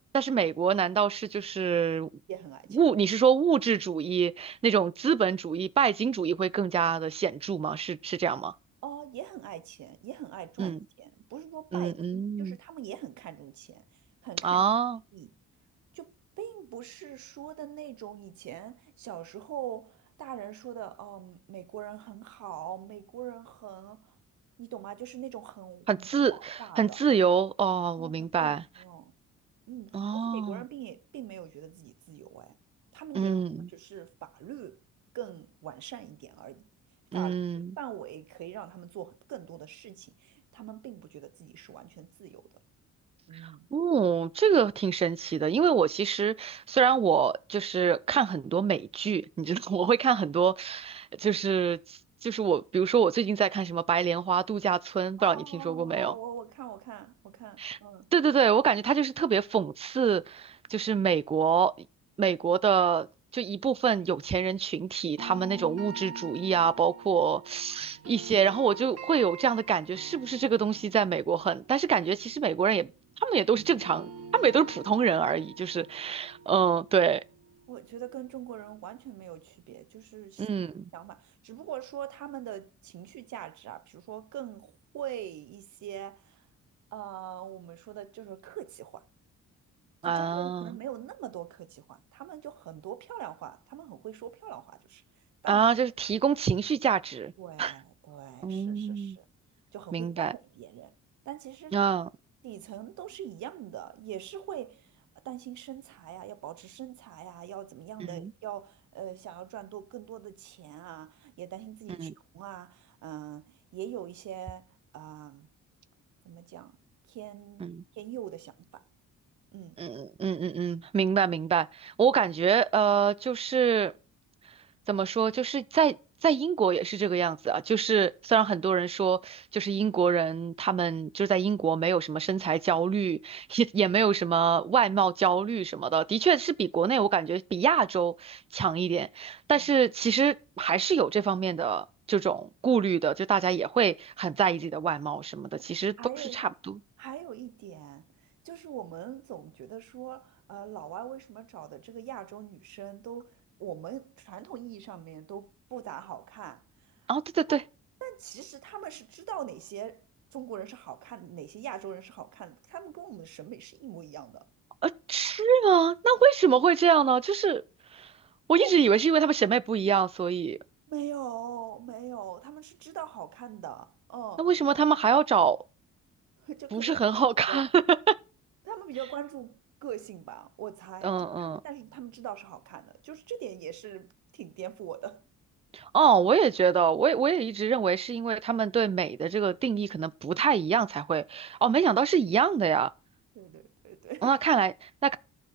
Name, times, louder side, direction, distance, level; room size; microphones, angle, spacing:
voice 1, 0.1-2.1 2.7-8.5 10.6-10.8 11.7-12.6 14.4-15.0 25.9-28.6 29.9-30.6 33.1-33.7 37.1-37.7 43.4-56.1 57.6-57.8 58.1-61.9 62.2-63.1 63.3-72.9 73.2-77.2 80.4-80.9 90.0-90.7 95.5-97.3 97.6-97.7 98.4-99.2 99.9-100.3 101.7-102.1 108.1-108.3 112.0-112.1 117.6-117.8 119.8-123.9 124.9-126.0 126.2-146.8 157.1-157.6 164.8-167.6 167.9-168.1 168.5-170.6 174.4-175.6 176.7-178.2 181.0-181.6 185.7-192.9 194.2-195.2, right 7 dB, 20° right, 0.4 m, -26 dB
voice 2, 2.3-2.8 8.8-13.8 14.2-14.6 15.1-15.3 15.9-16.1 16.4-24.1 24.6-27.0 28.0-29.1 29.7-32.6 32.9-33.4 33.7-34.8 35.1-36.7 37.1-37.4 37.8-42.5 43.3-43.7 55.2-58.1 77.7-80.5 80.9-86.4 86.9-89.1 90.0-95.0 95.4-95.7 97.4-99.3 99.7-100.9 101.3-101.8 102.4-114.7 114.9-115.5 116.2-116.7 117.1-117.7 117.9-118.8 119.5-119.8 139.5-139.7 145.0-145.1 145.7-146.4 147.0-148.1 148.4-156.6 157.5-157.6 158.0-160.1 160.3-164.5 168.6-169.0 170.9-174.5 176.4-177.1 177.5-177.7 178.6-185.2 193.3-194.3, right 12 dB, 75° right, 0.9 m, -42 dB
sound 1, 65.2-73.3 73.6-78.5, right 5 dB, 55° right, 1.7 m, -45 dB
12.0 x 4.4 x 6.1 m
cardioid pair, 90°, 30 cm